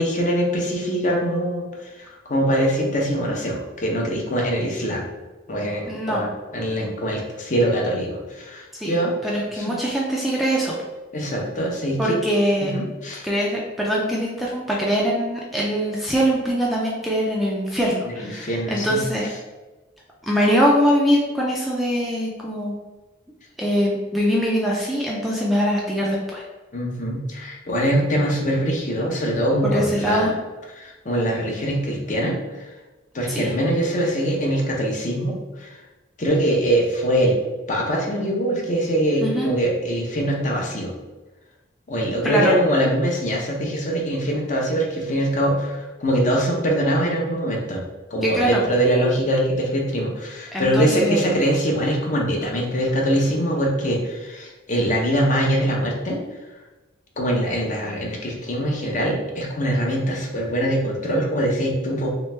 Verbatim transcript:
religión en específica como, como para decirte así, como no sé, que no creís como en el Islam, o en, o No, en el, como en el cielo católico. sí, Yo, pero es que mucha gente sí cree eso, po, exacto, sí que... porque Ujú. creer, perdón que te interrumpa, creer en el cielo implica también creer en el infierno. En el infierno, sí. Entonces, me niego como a vivir con eso de como eh, viví mi vida así, entonces me van a castigar después. Ujú. Igual es un tema súper brígido, sobre todo Por como ese en lado, la, como en las religiones cristianas, porque al sí, menos yo se lo sé que en el catolicismo, creo que eh, fue el Papa, si no me equivoco, el que dice que ujú, como que el infierno está vacío. O el, o creo que era claro, como la misma enseñanza de Jesús de que el infierno está vacío, porque al fin y al cabo, como que todos son perdonados en algún momento, que como claro, dentro de la lógica del, del cristianismo. Pero esa, esa entonces, creencia igual es como netamente del catolicismo, porque en la vida más allá de la muerte, como en, la, en, la, en el cristianismo en general, es como una herramienta súper buena de control, como decías tú, po,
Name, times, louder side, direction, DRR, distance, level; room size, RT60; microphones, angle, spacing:
voice 1, 0.0-5.1 5.5-9.8 11.1-12.2 12.6-13.3 18.1-19.0 26.7-30.3 30.7-32.7 33.1-35.8 36.2-37.3 37.7-40.9 41.9-47.8 48.1-56.2 57.2-62.1, equal, 40° left, -1 dB, 0.7 m, -23 dB
voice 2, 5.9-6.3 8.7-8.9 9.2-10.7 12.0-12.7 13.2-19.3 20.2-22.7 23.6-26.4 29.6-30.3 33.3-33.5 39.2-39.5 42.2-42.5 48.2-48.6 50.5-51.3, equal, ahead, -4 dB, 0.4 m, -22 dB
3.2 x 3.1 x 3.2 m, 1.2 s
head